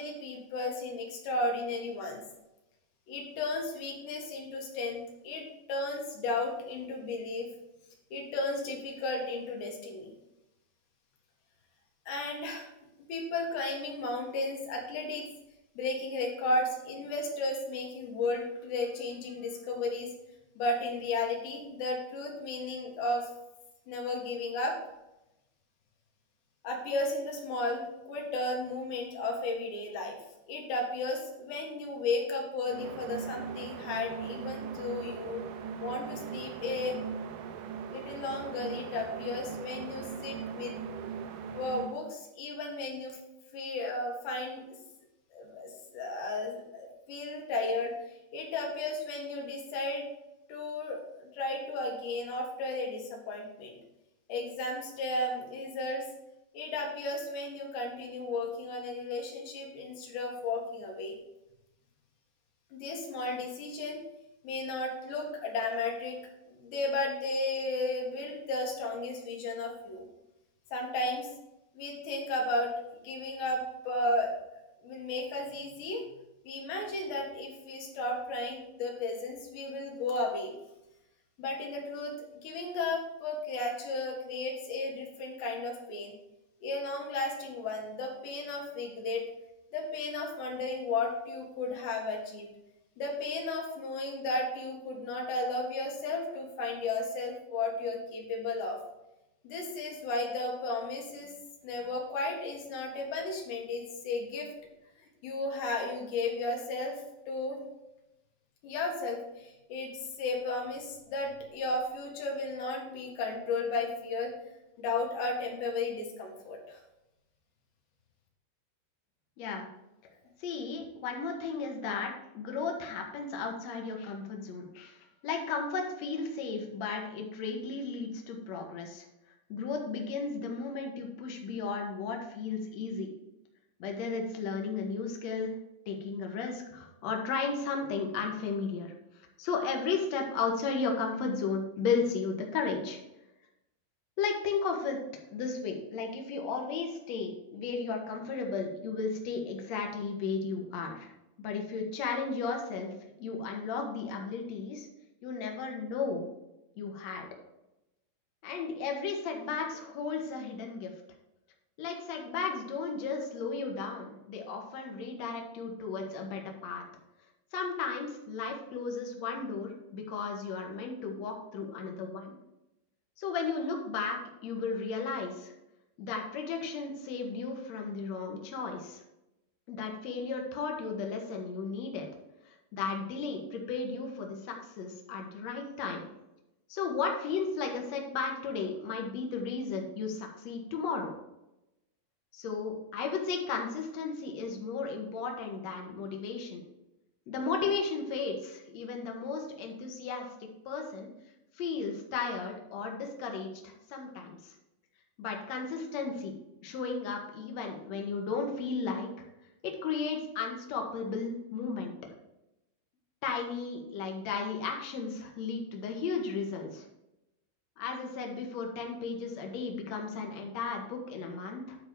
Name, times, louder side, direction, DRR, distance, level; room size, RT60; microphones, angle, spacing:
voice 1, 0.0-2.2 3.1-7.5 8.1-10.1 12.1-12.7 13.1-15.3 15.8-20.1 20.6-23.3 23.9-24.8 26.6-30.2 30.5-35.5 35.8-37.0 37.9-40.8 41.6-43.2 43.5-44.6 45.3-50.0 50.5-53.8 54.3-56.1 56.5-61.2 62.7-64.0 64.4-66.2 66.5-70.1 70.7-71.3 71.8-74.3 74.8-76.1 76.5-80.5 81.4-82.2 82.4-86.1 86.6-89.3 89.7-92.5 93.0-98.8 99.4-101.3 101.6-104.5 105.0-107.0 107.3-107.6 108.6-114.3 114.8-116.8, left 2 dB, 70° left, 1 dB, 3.8 m, -34 dB
sound 1, 32.7-42.0, right 7 dB, 90° right, 3.3 m, -40 dB
voice 2, 119.4-119.7 120.4-125.0 125.2-129.0 129.5-133.1 133.8-135.6 135.9-143.0 144.2-145.0 145.3-151.1 151.4-152.9 153.2-154.9 155.2-156.2 156.8-157.3 158.4-160.9 161.8-166.8 167.5-172.3 173.2-175.5 176.0-179.0 179.7-182.1 182.4-186.1 186.7-191.1 192.3-196.6 197.3-201.1 201.5-204.5 205.2-206.4 206.6-209.1 209.6-211.9 213.2-216.9 217.8-221.8, left 5 dB, 90° left, 2 dB, 1.5 m, -34 dB
9.8 x 4.6 x 7.0 m, 0.91 s
omnidirectional pair, 5.4 m